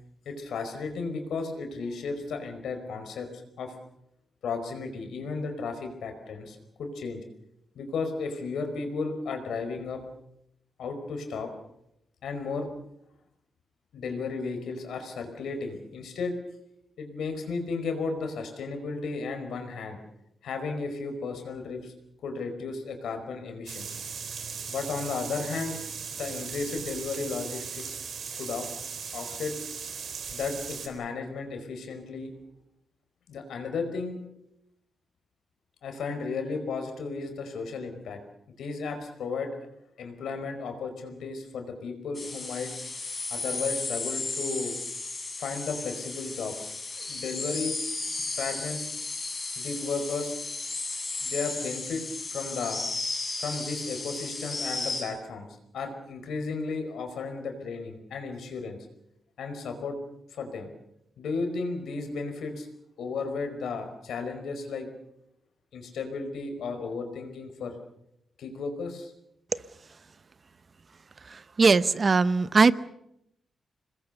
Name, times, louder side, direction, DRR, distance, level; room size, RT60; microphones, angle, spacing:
voice 1, 0.2-3.3 3.6-3.8 4.4-7.2 7.7-10.0 10.8-11.5 12.2-12.7 13.9-16.4 17.0-20.0 20.4-21.9 22.2-23.9 24.7-25.8 26.2-28.0 28.4-28.7 29.1-29.5 30.3-32.3 33.3-34.2 35.8-38.2 38.6-39.5 40.0-42.7 43.3-44.7 45.4-46.7 47.0-47.8 48.4-48.9 49.6-50.3 51.2-52.0 52.3-52.8 53.4-55.5 55.7-58.8 59.4-60.0 60.3-60.7 61.2-62.7 63.0-64.9 65.7-67.7 68.4-69.1, left 4 dB, 90° left, 6 dB, 4.9 m, -34 dB
sound 1, 23.7-30.9, right 6 dB, 55° right, 3.9 m, -38 dB
sound 2, 42.1-55.0, left 3 dB, 25° left, 7.1 m, -34 dB
voice 2, 71.3-72.7, right 4 dB, 35° right, 14 dB, 0.8 m, -20 dB
27.0 x 21.0 x 6.8 m, 0.81 s
wide cardioid pair, 150°, 0 cm